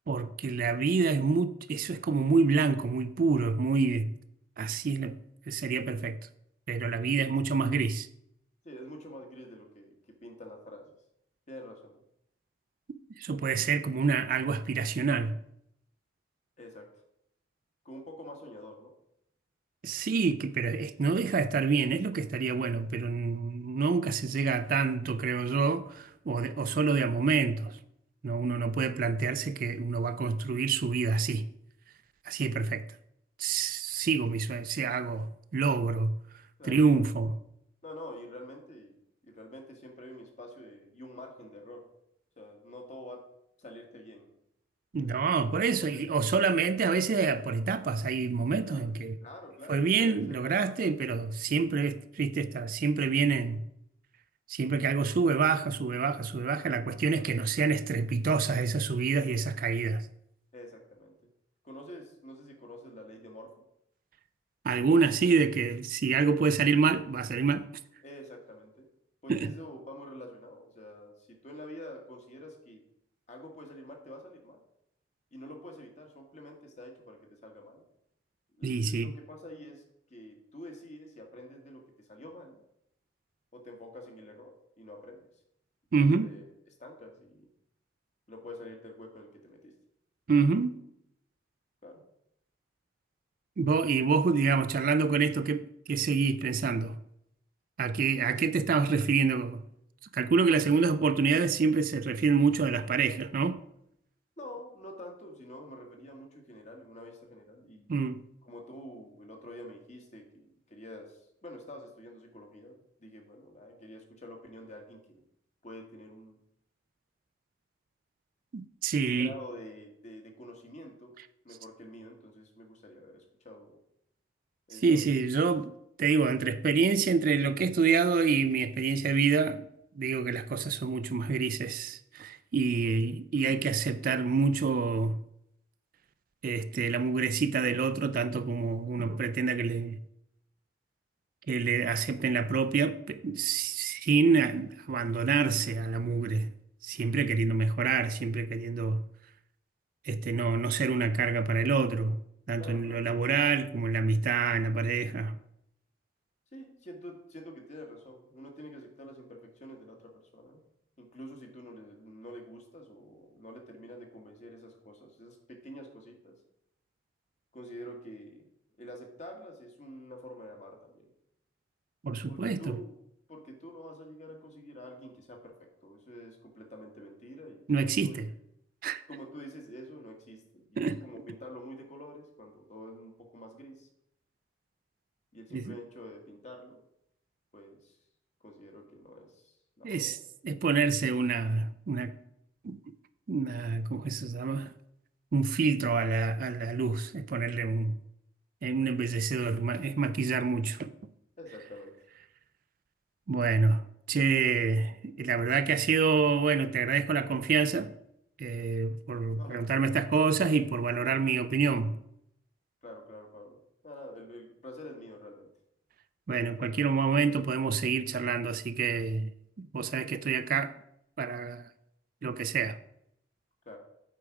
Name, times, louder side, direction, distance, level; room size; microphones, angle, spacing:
voice 1, 0.1-4.1 4.6-5.2 5.5-6.2 6.7-8.1 13.2-15.4 19.8-27.8 28.2-31.5 32.3-32.8 33.4-36.2 36.7-37.4 44.9-49.1 49.7-53.6 54.5-60.1 64.6-67.7 69.3-69.5 78.6-79.1 85.9-86.3 90.3-90.8 93.6-97.0 97.8-99.6 100.1-103.6 107.9-108.2 118.5-119.3 124.8-125.7 126.0-129.7 130.0-135.2 136.4-140.0 141.5-146.5 146.8-149.0 150.1-152.2 152.5-155.4 172.0-172.8 177.7-178.3 178.8-179.0 180.8-181.0 185.5-185.8 189.8-190.2 190.4-192.2 192.6-192.8 193.3-194.7 195.3-198.0 198.6-200.9 203.3-207.9 208.4-212.0 216.3-219.3 219.6-220.7 221.2-221.6 222.2-222.8, right 5 dB, 50° right, 0.4 m, -27 dB
voice 2, 7.2-7.8 8.6-11.0 11.5-12.0 16.6-16.8 17.8-18.9 36.6-37.0 37.8-39.0 39.2-41.9 42.4-43.2 43.6-44.3 45.0-45.3 45.7-46.0 48.7-48.9 49.2-50.9 57.1-57.3 60.5-61.1 61.6-63.5 68.0-68.9 69.2-72.8 73.3-74.6 75.3-77.8 78.6-79.8 80.1-82.6 83.5-85.3 86.2-86.5 86.8-87.5 88.3-89.7 91.8-92.0 98.3-98.4 100.5-100.8 104.4-107.9 108.4-115.2 115.6-116.4 119.0-121.1 121.4-123.8 124.7-125.2 132.7-132.9 133.5-133.7 152.6-153.2 156.5-160.6 161.0-166.3 167.5-168.5 168.8-171.0 172.3-172.9 173.3-175.5 175.8-178.2 179.1-183.9 185.3-186.8 187.5-188.0 188.4-190.2 201.4-201.9 209.4-209.6 212.8-215.5 216.4-217.3 223.6-223.8, left 1 dB, 40° left, 1.5 m, -47 dB
8.4 x 4.9 x 4.7 m
head